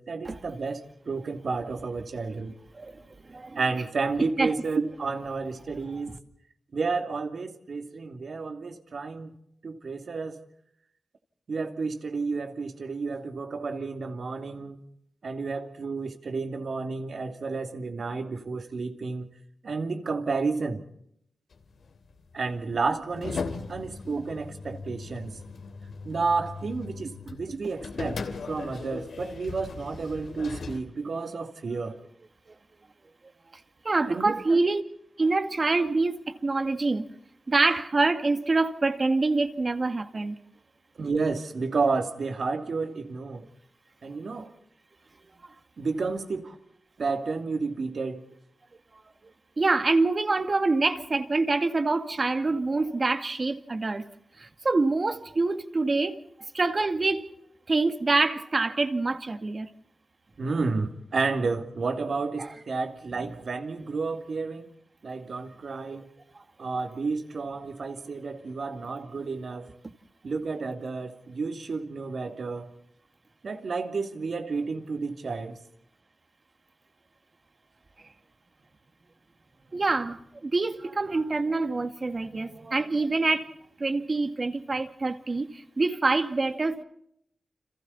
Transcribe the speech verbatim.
That is the best broken part of our childhood. And family pressure on our studies, they are always pressuring, they are always trying to pressure us. You have to study, you have to study, you have to wake up early in the morning, and you have to study in the morning as well as in the night before sleeping. And the comparison, and the last one is unspoken expectations, the thing which is which we expect from others but we was not able to speak because of fear. Yeah, And because the, healing inner child means acknowledging that hurt instead of pretending it never happened. yes, because they hurt your ignore, and you know becomes the pattern you repeated. Yeah, and moving on to our next segment, that is about childhood wounds that shape adults. So, most youth today struggle with things that started much earlier. Hmm. And uh, what about is that like when you grow up hearing like don't cry or be strong if I say that you are not good enough, look at others, you should know better. That like this we are treating to the childs. Yeah, these become internal voices, I guess. And even at twenty, twenty-five, thirty, we fight battles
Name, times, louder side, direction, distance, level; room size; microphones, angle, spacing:
voice 1, 0.0-2.6 3.5-6.1 6.7-9.3 9.6-10.4 11.5-14.8 15.2-19.3 19.6-20.8 22.3-23.4 23.7-25.4 26.0-32.0 34.1-34.6 41.0-43.5 44.0-44.5 45.8-46.6 47.0-48.2 60.4-64.7 65.0-66.1 66.6-69.7 70.2-72.7 73.4-75.6, right 4 dB, 65° right, 2.8 m, -31 dB
voice 2, 3.3-3.6 4.4-4.5 33.8-34.8 35.2-37.1 37.5-40.4 49.6-54.1 54.4-56.2 56.5-57.3 57.7-59.7 62.4-62.5 79.7-83.5 83.8-86.8, right 3 dB, 40° right, 2.1 m, -26 dB
sound 1, 21.5-30.8, left 4 dB, 80° left, 3.0 m, -38 dB
30.0 x 27.5 x 4.2 m
wide cardioid pair, 85°, 0 cm